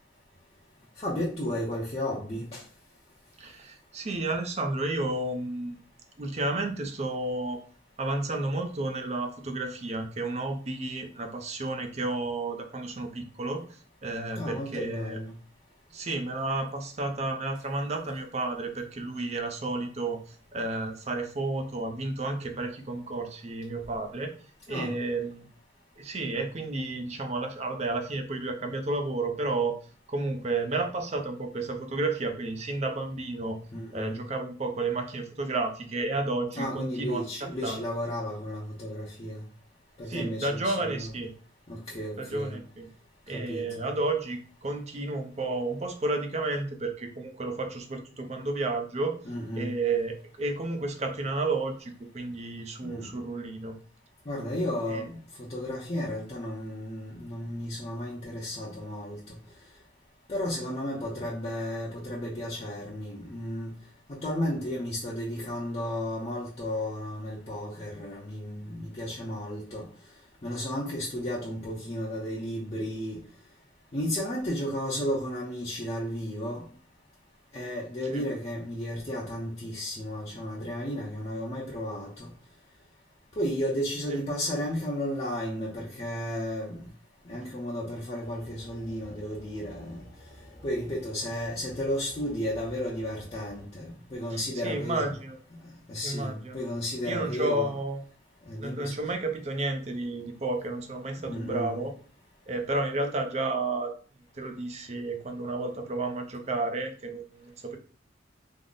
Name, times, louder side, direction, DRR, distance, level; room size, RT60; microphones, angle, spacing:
voice 1, 1.0-2.6 14.4-15.3 24.7-24.9 33.7-34.2 36.5-39.4 40.0-41.2 41.7-42.6 43.3-43.9 49.2-49.8 52.8-53.1 54.3-59.2 60.3-63.7 64.2-69.9 70.4-73.2 73.9-76.6 77.5-82.3 83.4-86.8 87.3-90.0 90.6-95.1 95.9-97.8 98.5-98.9 101.2-101.8, equal, 35° left, -5 dB, 0.6 m, -33 dB
voice 2, 3.4-5.8 6.2-7.6 8.0-15.2 15.9-20.2 20.5-24.3 24.7-25.5 26.0-29.8 30.1-33.6 33.9-37.2 37.6-37.8 40.1-41.3 42.2-42.9 43.3-49.1 49.5-53.7 54.9-55.0 78.1-78.2 84.1-84.2 94.6-95.4 96.0-96.6 97.0-98.0 98.6-101.9 102.5-103.9 104.4-107.8, right 2 dB, 35° right, 4 dB, 0.5 m, -31 dB
sound 1, 88.2-93.7, equal, 50° left, 0.9 m, -51 dB
3.6 x 2.1 x 3.7 m, 0.42 s
head